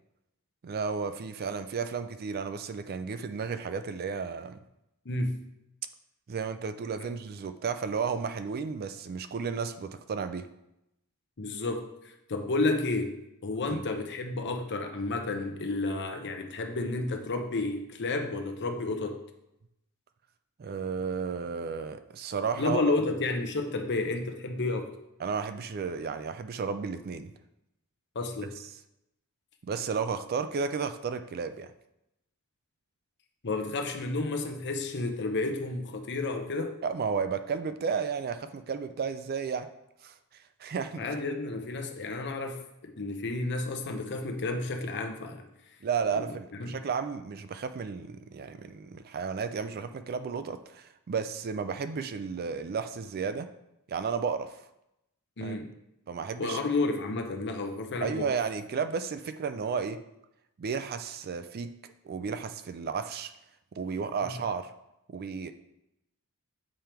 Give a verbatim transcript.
لا هو في فعلا في افلام كتير، انا بس اللي كان جه في دماغي الحاجات اللي هي امم. زي ما انت بتقول افنجرز وبتاع، فاللي هو هم حلوين بس مش كل الناس بتقتنع بيهم. بالظبط. طب بقول لك ايه، هو انت بتحب اكتر عامه ال- يعني تحب ان انت تربي كلاب ولا تربي قطط؟ أه كلاب الصراحة ولا قطط يعني، مش شرط تربيه، انت بتحب ايه اكتر؟ انا ما بحبش يعني ما بحبش اربي الاتنين. اصلا. بس بس لو هختار كده كده هختار الكلاب يعني. ما بتخافش منهم مثلا، تحسش ان تربيتهم خطيره او كده؟ لا ما هو يبقى الكلب بتاعي، يعني هخاف من الكلب بتاعي ازاي يعني؟ يعني عادي يا ابني، انا في ناس، يعني انا اعرف ان في ناس اصلا بتخاف من الكلاب بشكل عام، ف لا لا انا في فاهم؟ بشكل عام مش بخاف من ال- يعني من من الحيوانات، يعني مش بخاف من الكلاب والقطط. بس ما بحبش ال- اللحس الزياده، يعني انا بقرف، فاهم؟ امم. فما احبش. والحوار مقرف عامه، لا هو الحوار فعلا ايوه مقرف. يعني الكلاب، بس الفكره ان هو ايه، بيلحس فيك وبيلحس في العفش وبيوقع شعر وبي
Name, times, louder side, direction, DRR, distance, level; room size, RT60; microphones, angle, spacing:
voice 1, 0.6-4.6 6.3-10.5 13.6-13.8 20.6-22.9 25.2-27.3 29.6-31.7 36.8-39.7 40.0-41.0 45.8-53.5 53.9-54.6 55.4-55.6 56.1-56.6 58.0-60.0 60.6-61.7 62.0-63.3 63.7-64.7 65.1-65.5, right 5 dB, 45° right, 10 dB, 0.4 m, -33 dB
voice 2, 5.0-5.4 11.4-13.1 13.4-19.2 22.6-24.9 28.1-28.5 33.4-36.7 41.0-45.5 46.1-46.2 46.6-46.7 55.4-55.7 56.4-58.3 64.2-64.3, left 3 dB, 50° left, 4 dB, 0.8 m, -31 dB
7.5 x 3.4 x 4.4 m, 0.86 s
head